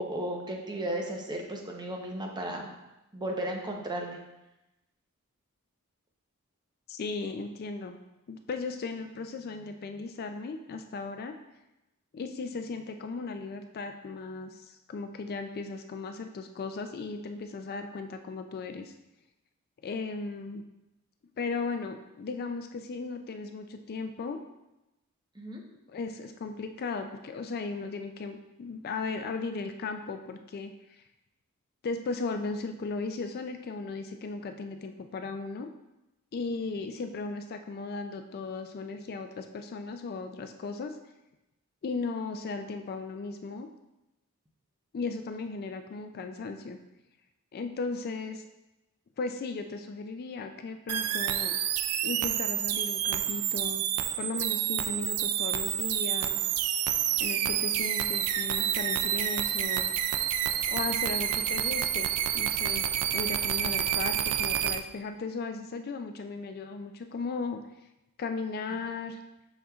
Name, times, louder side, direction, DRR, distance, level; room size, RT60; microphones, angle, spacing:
voice 1, 0.0-2.7 3.1-4.2 25.4-25.6, right 1 dB, 20° right, 1 dB, 0.8 m, -34 dB
voice 2, 6.9-8.0 8.3-11.4 12.1-18.9 19.8-20.6 21.4-24.4 25.9-31.0 31.8-35.7 36.3-41.0 41.8-43.7 44.9-46.8 47.5-48.4 49.2-51.5 52.0-53.8 54.2-56.5 57.2-59.9 60.7-62.8 63.1-67.6 68.2-69.2, left 4 dB, 45° left, 7 dB, 0.4 m, -36 dB
sound 1, 50.9-64.8, right 10 dB, 85° right, 0.4 m, -29 dB
6.4 x 6.2 x 2.4 m, 0.95 s
head